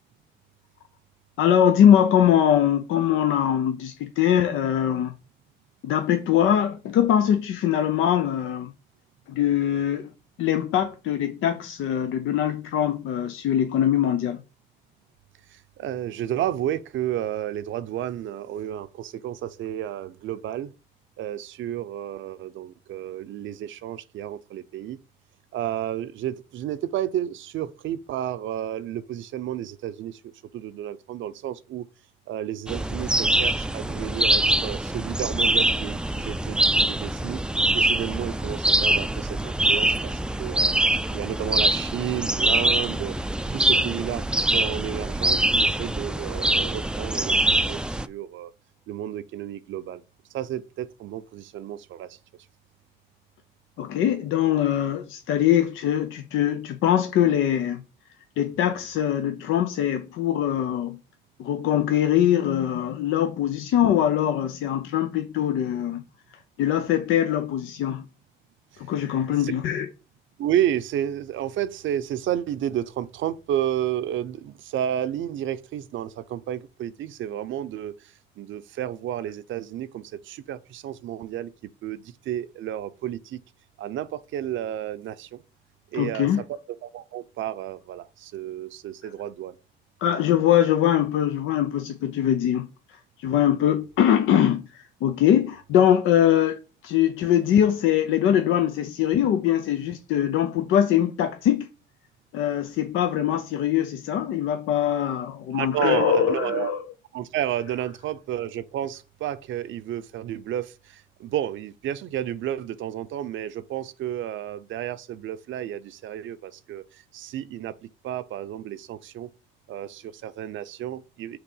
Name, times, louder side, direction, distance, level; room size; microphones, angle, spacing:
voice 1, 1.4-5.1 5.8-8.7 9.3-10.1 10.4-14.4 53.8-57.8 58.4-61.0 61.4-66.0 66.6-68.1 68.9-69.9 85.9-86.4 90.0-101.7 102.3-106.8, left 10 dB, 85° left, 0.6 m, -22 dB
voice 2, 15.8-20.7 21.2-25.0 25.5-30.2 30.5-31.8 32.3-37.4 37.7-40.7 41.1-43.1 43.5-48.5 48.9-50.0 50.3-52.2 69.4-69.5 70.4-77.9 78.4-81.5 81.8-83.4 83.8-85.4 85.9-89.5 105.5-106.7 107.1-116.8 117.1-117.8 118.0-119.3 119.7-121.4, right 11 dB, 75° right, 0.6 m, -31 dB
sound 1, 32.7-48.1, right 1 dB, 5° right, 0.4 m, -24 dB
5.9 x 3.8 x 5.4 m
cardioid pair, 90°, 20 cm